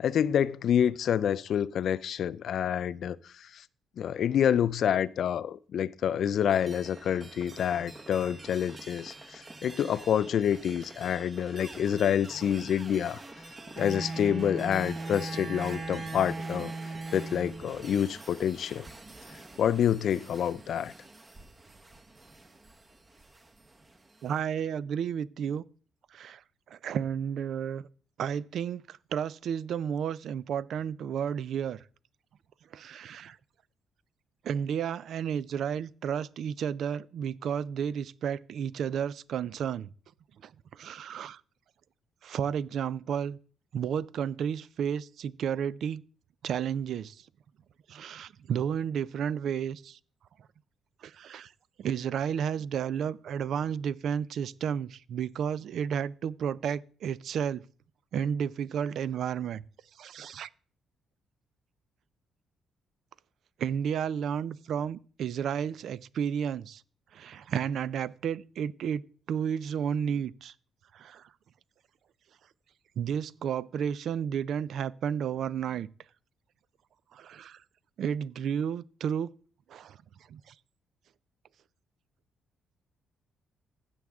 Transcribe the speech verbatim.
I think that creates a natural connection, and uh, uh, India looks at uh, like the Israel as a country that turned challenges into opportunities, and uh, like Israel sees India as a stable and trusted long-term partner with like uh, huge potential. What do you think about that? I agree with you, and uh, I think trust is the most important word here. India and Israel trust each other because they respect each other's concern. For example, both countries face security challenges, though in different ways. Israel has developed advanced defense systems because it had to protect itself in difficult environments. India learned from Israel's experience and adapted it, it to its own needs. This cooperation didn't happen overnight. It grew through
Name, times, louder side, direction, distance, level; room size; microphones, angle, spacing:
voice 1, 0.0-3.2 3.5-3.6 4.0-13.2 13.8-16.7 17.1-18.9 19.6-20.9, left 9 dB, 65° left, 0.4 m, -27 dB
Sounds Crazy, 6.5-24.4, right 2 dB, 25° right, 1.2 m, -48 dB
Wind instrument woodwind instrument, 13.7-17.7, right 2 dB, 50° right, 5.9 m, -37 dB
voice 2, 24.2-25.6 26.1-26.4 26.7-27.9 28.2-31.8 32.7-33.4 34.4-39.9 40.4-41.4 42.2-43.4 43.7-46.0 46.4-47.1 47.9-50.0 51.0-51.5 51.8-57.6 58.1-59.6 60.0-60.5 63.6-66.8 67.1-70.5 70.9-71.2 73.0-75.9 77.1-77.6 78.0-79.3 79.7-80.0 80.3-80.4, right 8 dB, 70° right, 0.4 m, -32 dB
15.5 x 6.2 x 3.6 m
cardioid pair, 90°, 0 cm